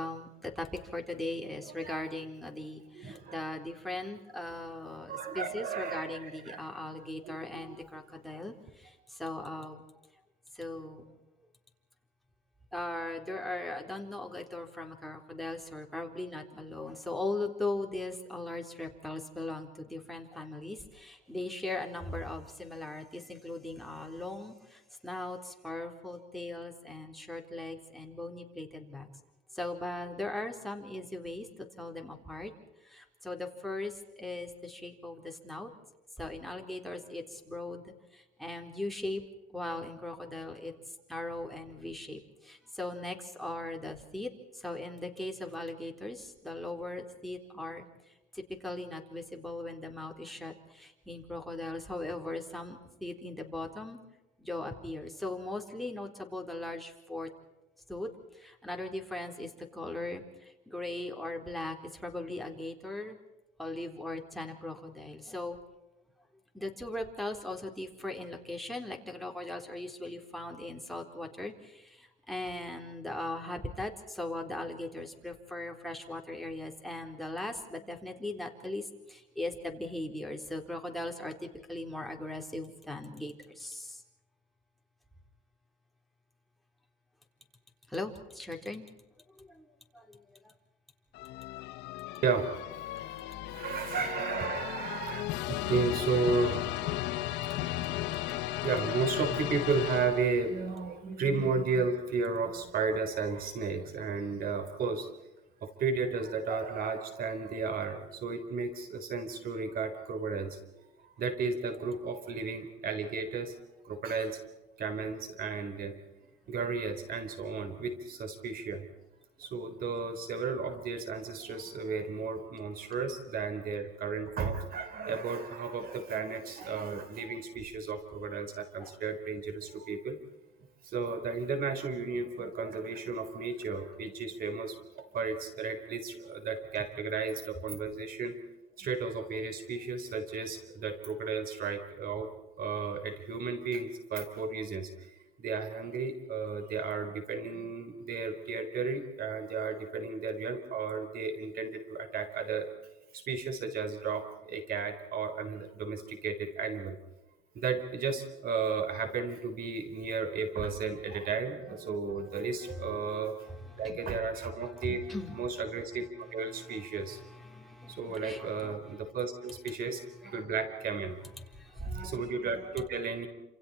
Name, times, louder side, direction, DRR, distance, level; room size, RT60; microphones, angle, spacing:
voice 1, 0.0-9.8 10.6-11.1 12.7-29.1 29.6-31.5 31.8-32.5 32.9-35.7 36.2-39.2 39.5-40.7 41.1-44.3 44.6-47.8 48.3-54.0 54.4-57.3 57.9-58.1 58.4-63.2 63.6-65.6 66.5-84.0 87.9-88.8 89.4-89.7 89.9-90.2 128.8-128.9 163.8-164.0 165.1-165.3 166.9-168.7 171.5-172.1, left 2 dB, ahead, 1 dB, 3.9 m, -39 dB
voice 2, 1.6-2.1 2.9-3.4 5.1-6.6 7.2-7.8 92.2-96.6 98.6-105.1 105.6-110.9 111.2-113.5 113.8-114.4 114.8-116.0 116.5-118.9 119.4-130.2 130.8-138.3 138.8-142.3 142.6-145.1 145.4-152.7 153.1-157.0 157.5-163.3 163.8-165.0 165.3-167.2 167.9-171.2 171.7-173.3, right 4 dB, 60° right, 8 dB, 4.5 m, -34 dB
sound 1, 91.1-100.6, left 14 dB, 85° left, 1.0 m, -35 dB
28.5 x 27.5 x 4.5 m, 0.98 s
cardioid pair, 110°, 17 cm